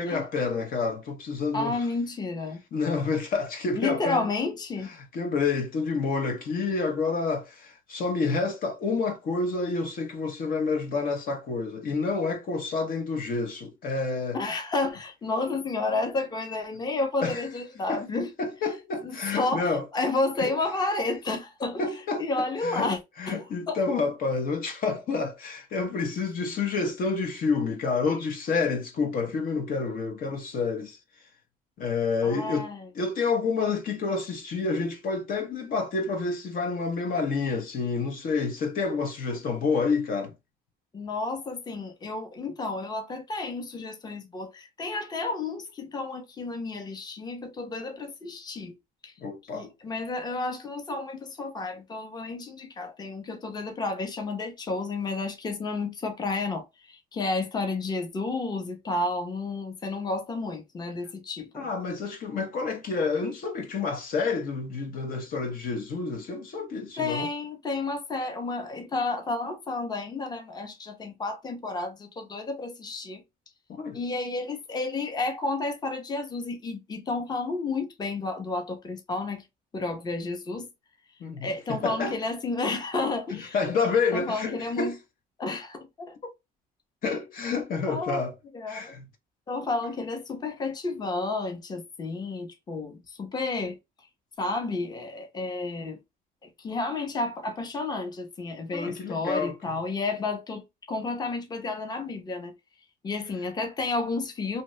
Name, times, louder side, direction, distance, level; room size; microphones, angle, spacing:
voice 1, 0.0-1.9 2.7-4.3 4.8-14.4 17.2-17.4 17.9-18.0 18.4-19.9 20.4-20.6 21.8-22.3 22.6-22.9 23.2-31.0 31.8-32.7 32.9-40.3 49.2-49.7 61.6-67.3 73.7-74.0 81.2-82.2 83.3-85.0 87.0-88.3 88.7-89.1 98.7-99.8, left 4 dB, 55° left, 0.7 m, -29 dB
voice 2, 1.5-2.6 3.8-4.9 14.3-18.3 19.0-21.8 22.2-23.0 23.3-23.4 23.7-23.8 32.2-32.9 40.9-48.7 49.0-49.1 49.5-61.7 67.0-73.2 73.9-79.4 79.7-80.7 81.4-83.5 84.1-84.9 85.4-86.2 87.9-88.2 88.5-88.9 89.5-93.7 94.4-96.0 96.4-102.5 103.0-104.6, left 3 dB, 25° left, 0.7 m, -31 dB
2.7 x 2.2 x 2.9 m
cardioid pair, 110°, 17 cm